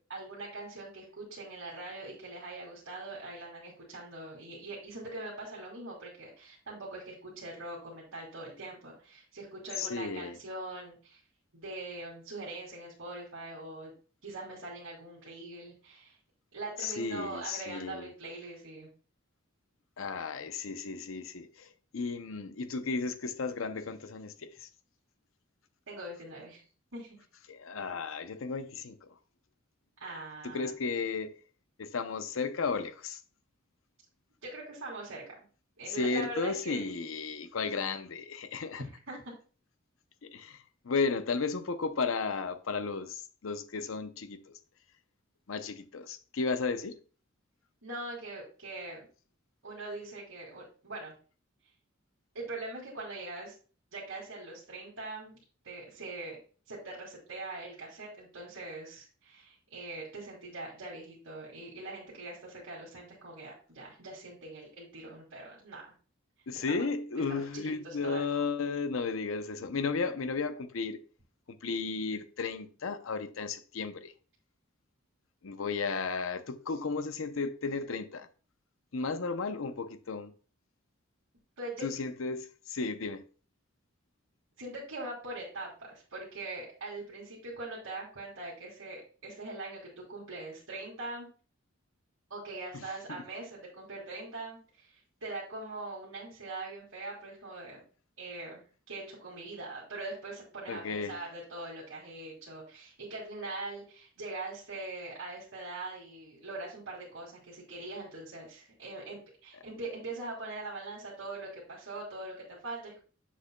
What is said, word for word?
alguna canción que escuchen en la radio y que les haya gustado, ahí la andan escuchando. Y, y, y siento que me pasa lo mismo, porque tampoco es que escuche rock o metal todo el tiempo. Si escucho alguna Sí, canción de um, sugerencia en Spotify o quizás me sale en algún reel, la termino sí, agregando a mi sí. playlist y Ay, sí, sí, sí, sí. Y, mm, ¿y tú que dices que estás grande, cuántos años tienes? tengo veintinueve. Ah, yo tengo veinticinco. ¿Tú crees Ah, que estamos cerca o lejos? yo creo que estamos cerca. Eh, La, la verdad ¿Cierto? es que Sí, ¿cuál grande? Bueno, tal vez un poco para, para los, los que son chiquitos, más chiquitos. ¿Qué ibas a decir? no, que, que uno dice que, bueno, el problema es que cuando llegas ya casi a los treinta te- se, se te resetea el cassette, entonces eh, te sentís ya, ya viejito. Y, y la gente que ya está cerca de los treinta es como que ya, ya, ya sienten el, el tirón, pero no, estamos, ¿Sí? estamos Uy, chiquitos todavía. no, no me digas eso. Mi novia, mi novia va a cumplir, cumplir treinta ahorita en septiembre. Voy a... ¿Tú co- cómo se siente tener treinta? ¿Más normal o un poquito? Pues yo ¿Tú sientes? Sí, dime. siento que va por etapas, porque al principio cuando te das cuenta de que ese, ese es el año que tú cumples treinta o que ya estás a meses de cumplir treinta, te da como una ansiedad bien fea, pero es como de, eh, ¿qué he hecho con mi vida? Pero después te pones a Ok. pensar de todo lo que has hecho y que al final llegaste a esta edad y lograste un par de cosas que sí querías, entonces eh, empi- empie- empiezas a poner en la balanza todo lo que pasó, todo lo que te falta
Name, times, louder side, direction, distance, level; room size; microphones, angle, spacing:
voice 1, 0.1-11.2 11.5-13.9 14.2-16.2 16.5-18.9 25.9-26.6 26.9-27.2 30.0-30.7 34.4-35.3 35.8-36.8 38.8-39.3 47.8-49.0 49.6-51.1 52.3-53.5 53.9-55.4 55.6-56.4 56.7-65.9 66.7-66.8 67.8-68.3 81.6-81.9 84.6-91.3 92.3-97.8 98.2-98.6 98.9-113.0, right 2 dB, 85° right, 2.1 m, -42 dB
voice 2, 9.8-10.4 16.8-18.1 20.0-24.7 27.5-29.1 30.4-31.4 31.8-33.2 35.9-38.9 40.2-44.6 45.5-47.0 66.5-71.0 71.5-74.1 75.4-78.3 78.9-80.3 81.8-83.2 92.7-92.8 93.1-93.2 100.7-101.2, left 4 dB, 75° left, 0.6 m, -34 dB
7.5 x 6.7 x 2.2 m
head